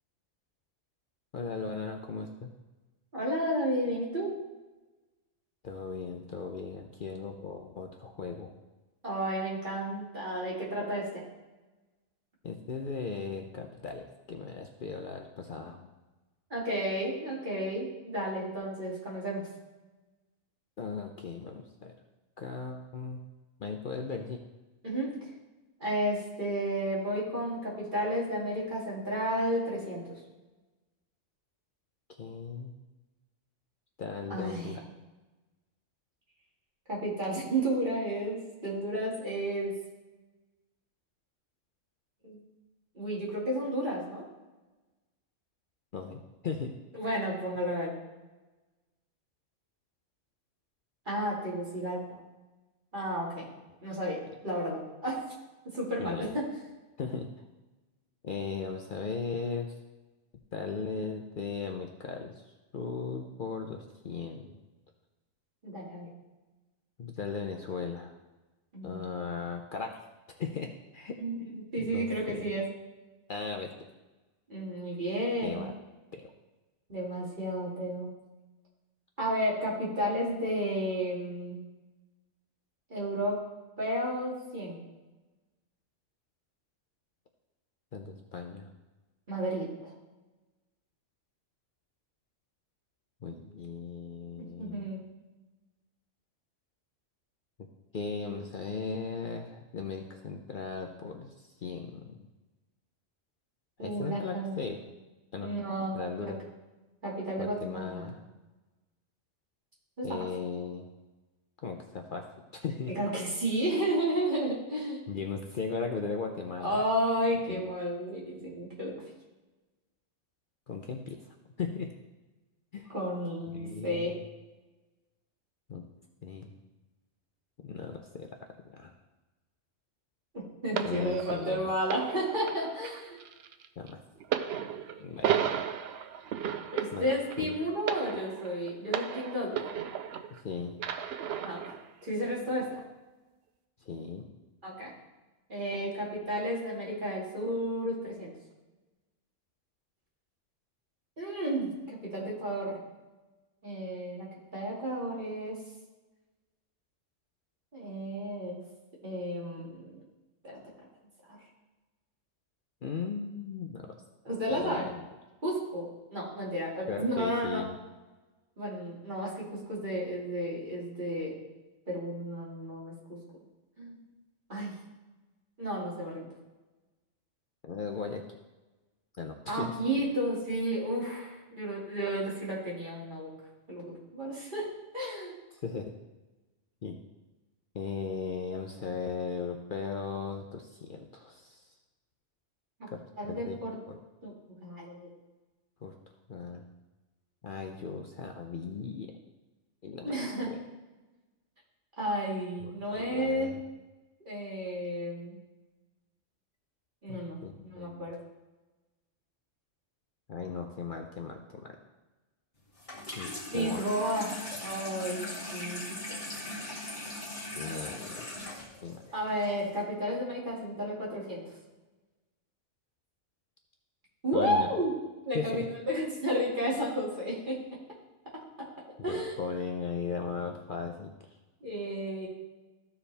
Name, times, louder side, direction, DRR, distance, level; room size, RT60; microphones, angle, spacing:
voice 1, 1.3-2.5 5.6-8.5 12.4-15.9 20.8-21.9 22.4-23.2 23.6-24.4 32.2-32.7 34.0-34.8 45.9-46.7 56.0-56.3 57.0-57.3 58.2-59.7 60.5-62.4 62.7-64.6 67.0-68.1 68.8-70.0 70.4-71.2 71.8-72.5 73.3-73.7 75.4-75.7 76.1-76.3 87.9-88.7 93.2-94.9 97.9-102.3 103.8-104.8 105.3-105.5 105.9-106.4 107.4-108.2 110.0-110.9 111.6-112.2 112.5-112.9 115.1-116.7 117.5-117.6 120.7-121.2 121.6-121.9 122.7-122.9 123.5-124.2 125.7-125.8 126.2-126.5 127.6-128.3 128.7-128.9 130.8-131.7 133.8-134.0 135.0-135.3 136.9-137.1 137.4-137.5 140.4-140.8 143.9-144.2 162.8-163.9 164.5-165.0 166.9-167.8 177.6-178.2 179.2-179.7 185.5-185.8 186.8-187.0 187.7-191.7 192.9-193.6 193.9-194.0 195.8-195.9 196.3-196.6 197.4-199.1 199.8-200.1 200.5-200.6 202.6-203.6 207.1-208.0 210.3-211.8 213.2-214.0 217.6-218.3 218.8-219.1 224.3-224.7 225.3-225.7 229.1-231.3, left 5 dB, 50° left, 3 dB, 0.8 m, -37 dB
voice 2, 3.1-4.4 9.0-11.2 16.5-19.5 24.8-25.1 25.8-30.1 34.3-34.8 36.9-39.7 42.2-42.4 42.9-44.2 46.9-47.9 51.1-52.2 52.9-53.5 53.8-55.2 55.6-56.4 65.6-66.1 68.7-69.0 71.2-72.7 74.5-75.7 76.9-78.1 79.2-81.6 82.9-83.4 83.8-84.8 89.3-89.9 94.4-95.0 103.8-104.7 105.4-106.3 107.0-108.1 110.0-110.3 112.9-115.0 116.6-118.9 122.9-124.1 130.3-133.2 136.7-139.7 141.4-141.7 142.0-142.8 144.6-144.9 145.5-148.3 151.2-152.8 153.6-155.6 157.7-158.6 159.0-159.9 160.4-160.6 161.3-161.4 164.2-164.9 165.4-167.6 168.6-171.4 171.9-172.9 173.8-174.0 174.5-174.7 175.6-176.3 179.5-183.3 183.7-184.7 184.9-185.3 193.2-193.8 194.2-194.3 194.6-195.2 200.0-200.5 202.0-203.5 204.2-205.4 207.0-207.4 207.6-208.2 213.5-214.3 214.6-216.0 219.1-221.5 224.2-224.9 225.2-227.6 228.6-228.7 229.0-229.3 231.6-232.3, equal, 45° right, -5 dB, 2.6 m, -32 dB
sound 1, 130.8-140.4 140.8-141.8 142.6-142.8, right 9 dB, 65° right, 0.8 m, -34 dB
Water tap faucet / Sink (filling or washing), 212.8-219.8, left 1 dB, 30° left, 2.2 m, -40 dB
14.0 x 4.8 x 3.4 m, 1.1 s
omnidirectional pair, 1.2 m